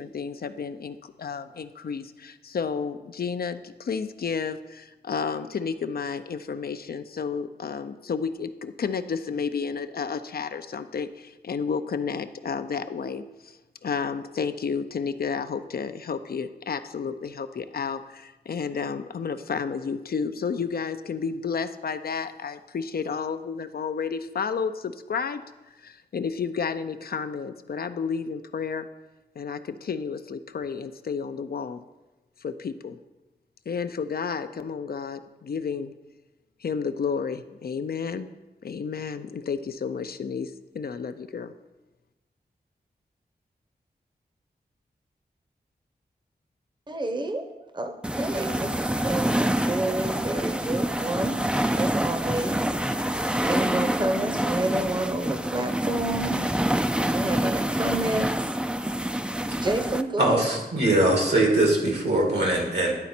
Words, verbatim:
things have been in, uh, increased. So Gina, please give um, Tanika my information so um, so we can connect us maybe in a, a chat or something, and we'll connect uh, that way. Um, thank you, Tanika. I hope to help you, absolutely help you out. And um, I'm going to find my YouTube so you guys can be blessed by that. I appreciate all who have already followed, subscribed, and if you've got any comments. But I believe in prayer, and I continuously pray and stay on the wall for people and for God. Come on, God, giving him the glory. Amen. Amen. And thank you so much, Shanice. You know I love you, girl. Hey. Okay. Jason, go ahead. I'll, yeah, I'll say this before going in. And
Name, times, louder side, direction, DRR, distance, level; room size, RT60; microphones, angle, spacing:
voice 1, 0.0-13.6 13.8-25.4 25.8-28.9 29.4-31.8 32.4-33.0 33.7-35.9 36.6-38.3 38.6-41.5, left 6 dB, 65° left, 10 dB, 0.5 m, -31 dB
voice 2, 46.9-51.4 51.7-53.0 53.4-56.4 56.9-58.6 59.5-60.4, right 2 dB, 25° right, 6 dB, 0.8 m, -30 dB
sound 1, 48.0-60.0, right 1 dB, 5° right, 0.4 m, -26 dB
voice 3, 60.2-62.9, right 1 dB, 75° right, 0 dB, 2.0 m, -22 dB
10.5 x 4.0 x 4.3 m, 1.1 s
cardioid pair, 45°, 17 cm